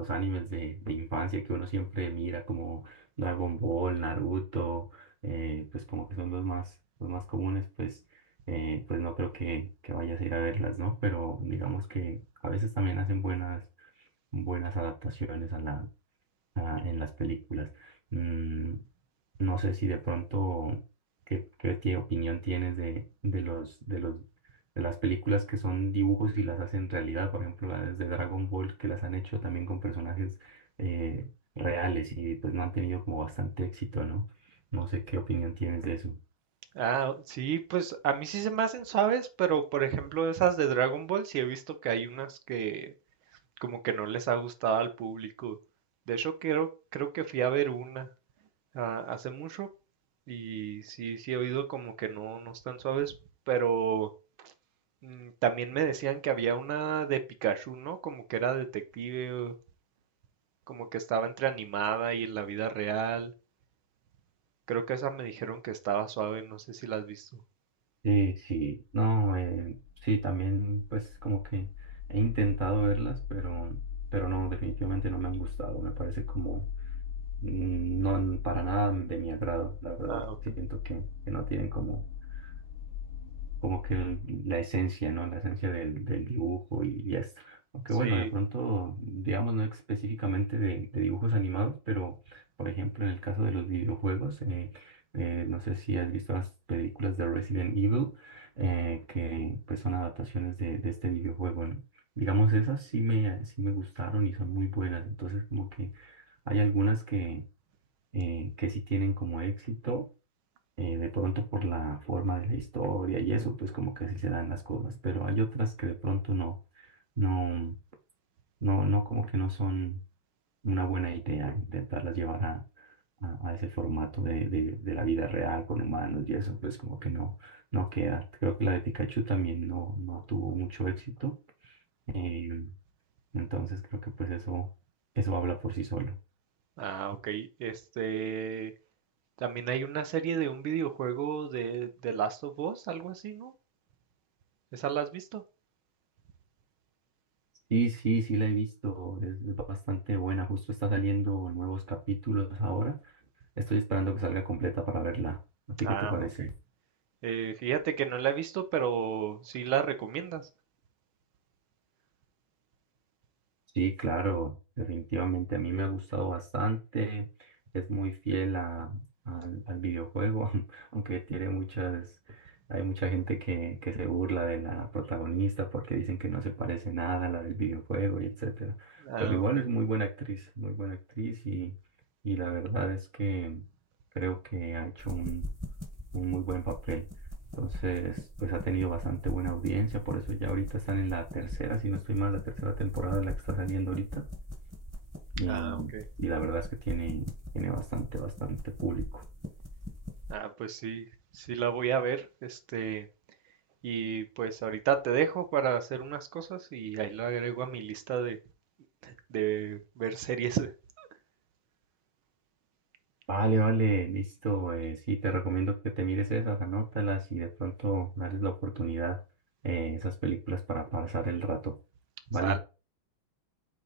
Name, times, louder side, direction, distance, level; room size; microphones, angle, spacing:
voice 1, 0.0-6.7 7.0-8.2 8.5-13.6 14.3-15.9 16.6-18.8 19.4-20.8 21.3-24.2 24.8-31.3 31.6-34.2 34.7-36.2 68.0-73.8 74.1-76.7 77.4-82.0 82.3-82.5 83.6-101.8 102.2-107.4 108.1-110.1 110.8-117.8 118.6-120.0 120.6-122.9 123.2-131.3 131.6-131.8 132.1-132.7 133.3-134.7 135.2-136.2 147.7-153.1 153.6-155.4 155.8-156.5 163.7-181.7 182.2-183.6 184.1-185.5 186.1-187.1 187.6-194.3 195.4-195.9 196.2-199.2 213.3-219.2 219.6-221.8 222.3-222.6, right 3 dB, 60° right, 0.5 m, -31 dB
voice 2, 36.7-42.9 43.6-45.6 46.1-48.1 48.7-49.7 50.3-53.1 53.5-54.1 54.4-54.5 55.0-59.5 60.7-63.3 64.7-67.3 80.0-80.4 88.0-88.3 136.8-138.7 139.4-143.5 144.7-145.4 155.8-156.5 157.2-160.5 179.0-179.4 195.5-196.0 200.3-201.1 201.3-203.1 203.8-208.4 209.0-210.7 211.0-211.1 222.4-222.6, right 8 dB, 85° right, 1.6 m, -31 dB
sound 1, 68.9-84.3, left 7 dB, 85° left, 1.5 m, -39 dB
sound 2, 185.0-200.4, left 1 dB, 15° right, 0.6 m, -41 dB
7.9 x 3.2 x 4.0 m
omnidirectional pair, 2.2 m